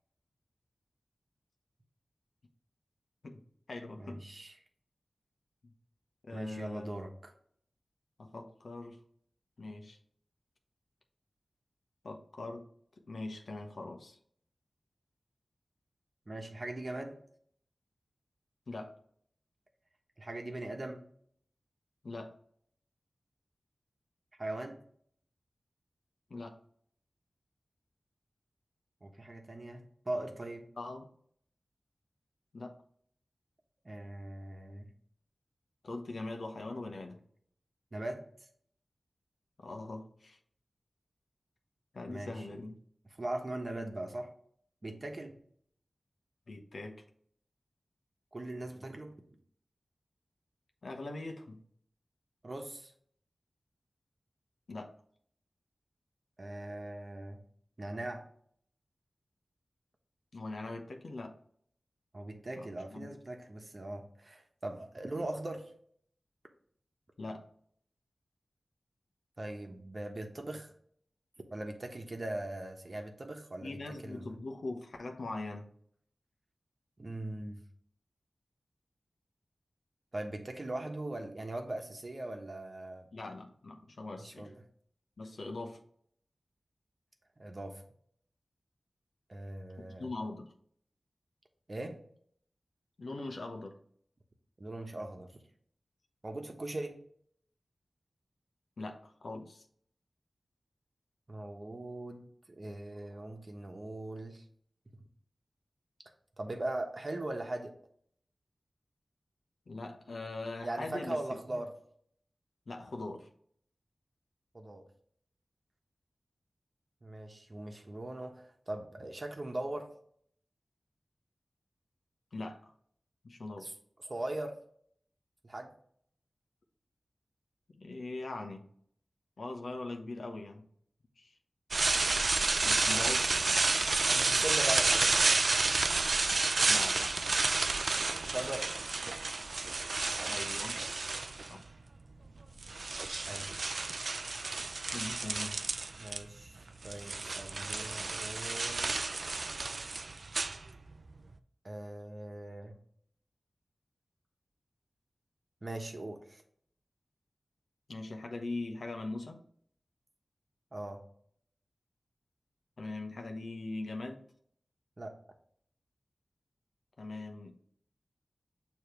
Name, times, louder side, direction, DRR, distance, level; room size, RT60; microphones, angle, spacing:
voice 1, 3.2-4.2 6.2-6.9 8.2-9.0 9.6-10.0 12.0-12.7 13.1-14.2 18.7-19.0 22.0-22.3 26.3-26.5 30.8-31.1 32.5-32.7 35.8-37.2 39.6-40.4 41.9-42.7 46.5-47.0 50.8-51.6 54.7-54.9 60.3-61.4 62.6-62.7 62.9-63.2 67.2-67.5 73.6-75.7 83.1-84.5 85.2-85.8 89.8-90.5 93.0-93.7 98.8-99.6 109.7-111.2 111.5-111.6 112.7-113.3 122.3-122.7 123.2-123.7 127.8-128.7 129.4-130.7 131.2-131.3 132.6-133.6 136.7-137.1 140.3-140.8 141.5-141.6 144.9-145.6 157.9-159.4 162.8-164.2 167.0-167.5, left 2 dB, 75° left, 4 dB, 0.9 m, -41 dB
voice 2, 4.0-4.5 6.3-7.3 16.3-17.2 20.2-21.1 24.4-24.8 29.0-30.7 33.8-34.9 37.9-38.3 42.1-42.6 43.2-44.3 44.8-45.4 48.3-49.1 52.4-52.9 56.4-57.4 57.8-58.3 62.1-65.7 69.4-70.7 71.5-73.8 74.0-74.3 77.0-77.6 80.1-83.1 84.2-84.6 87.4-87.8 89.3-90.1 91.7-92.0 94.6-95.4 96.2-97.0 101.3-104.4 106.4-107.7 110.6-111.7 114.5-114.8 117.0-119.9 123.6-123.7 124.0-124.6 125.4-125.7 132.9-133.2 134.1-135.3 138.2-138.7 143.3-143.5 146.0-149.0 151.6-152.8 155.6-156.4 160.7-161.1 165.0-165.2, right 1 dB, 45° right, 4 dB, 1.1 m, -40 dB
sound 1, 131.7-141.6 142.4-146.2 146.5-151.1, right 3 dB, 65° right, 0.4 m, -30 dB
6.8 x 3.1 x 4.5 m, 0.63 s
cardioid pair, 50°, 0 cm